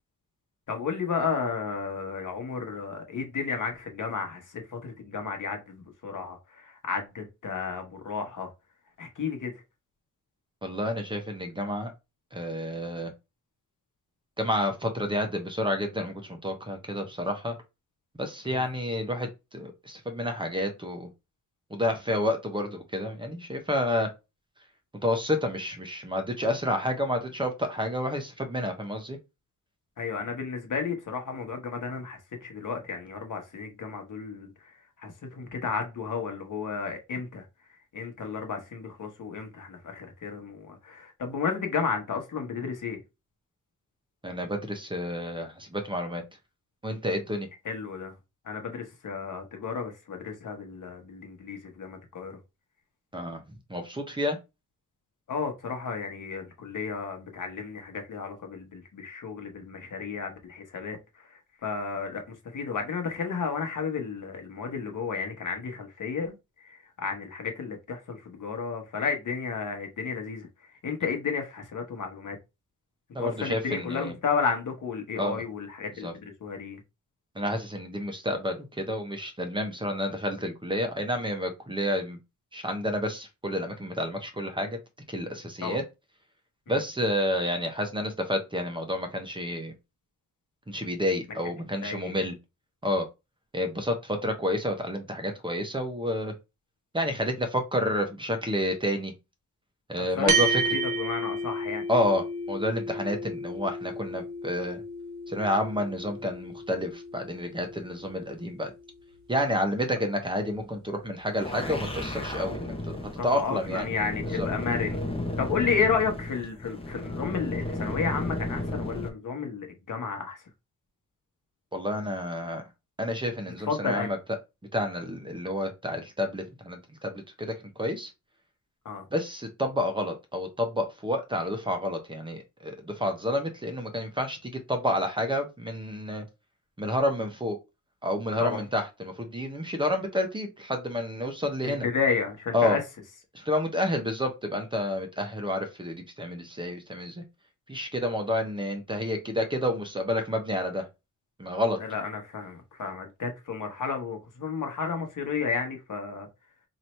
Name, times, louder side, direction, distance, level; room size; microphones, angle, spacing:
voice 1, 0.7-8.5 9.0-9.5 18.4-18.6 30.0-34.7 35.0-37.4 37.9-43.0 47.6-48.1 48.4-52.4 55.3-72.4 73.2-76.8 85.6-85.8 91.8-92.1 100.0-100.3 100.7-101.8 113.2-115.0 115.4-120.4 123.6-124.1 128.8-129.0 138.4-138.6 141.6-142.8 151.9-156.3, left 5 dB, 70° left, 1.1 m, -32 dB
voice 2, 10.6-11.9 12.3-13.1 14.4-17.6 18.2-21.1 21.7-24.1 25.0-29.2 44.2-46.2 46.8-47.5 53.1-53.4 53.7-54.4 73.1-74.1 75.2-75.4 76.0-76.1 77.3-82.2 82.5-84.8 85.1-85.8 86.7-89.7 90.7-92.3 92.8-93.1 93.5-96.3 96.9-99.1 99.9-100.6 101.9-104.8 105.3-108.7 109.3-113.8 114.3-114.5 121.7-122.6 123.0-124.2 124.7-128.1 129.1-136.2 136.8-137.6 138.0-141.9 142.5-142.8 143.3-147.2 147.7-150.9 151.4-151.8, left 1 dB, 15° right, 0.8 m, -29 dB
sound 1, 100.3-108.9, right 3 dB, 60° right, 0.9 m, -32 dB
sound 2, 111.3-119.1, left 1 dB, 15° left, 0.8 m, -33 dB
3.1 x 2.7 x 4.3 m
wide cardioid pair, 105°, 32 cm